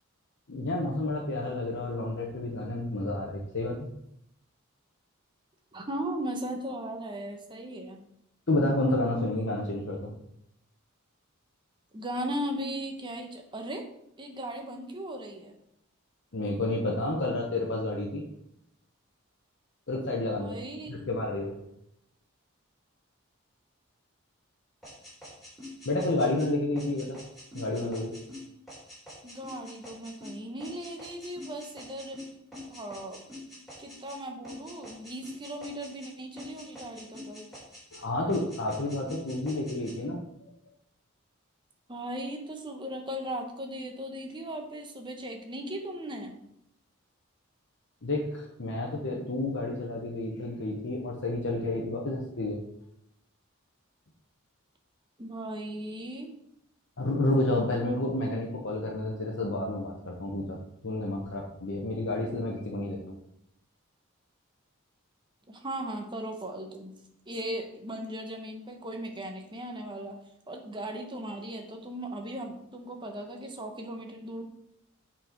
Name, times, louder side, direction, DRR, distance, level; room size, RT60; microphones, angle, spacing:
voice 1, 0.5-3.9 8.5-10.1 16.3-18.2 19.9-20.6 20.9-21.6 25.8-27.2 27.5-28.1 37.9-40.2 48.0-52.6 57.0-60.6 60.8-63.0, left 2 dB, 60° left, -2 dB, 1.0 m, -30 dB
voice 2, 5.7-8.0 11.9-13.9 14.2-15.5 20.3-21.1 29.2-32.2 32.7-33.2 33.8-37.4 41.9-46.3 55.2-56.3 65.5-66.9 67.3-70.2 70.5-74.4, right 1 dB, 20° right, 3 dB, 1.0 m, -37 dB
sound 1, 24.8-34.2 34.4-36.1 36.4-38.0 38.3-40.0, left 1 dB, ahead, 3.0 m, -46 dB
8.0 x 4.3 x 4.5 m, 0.76 s
head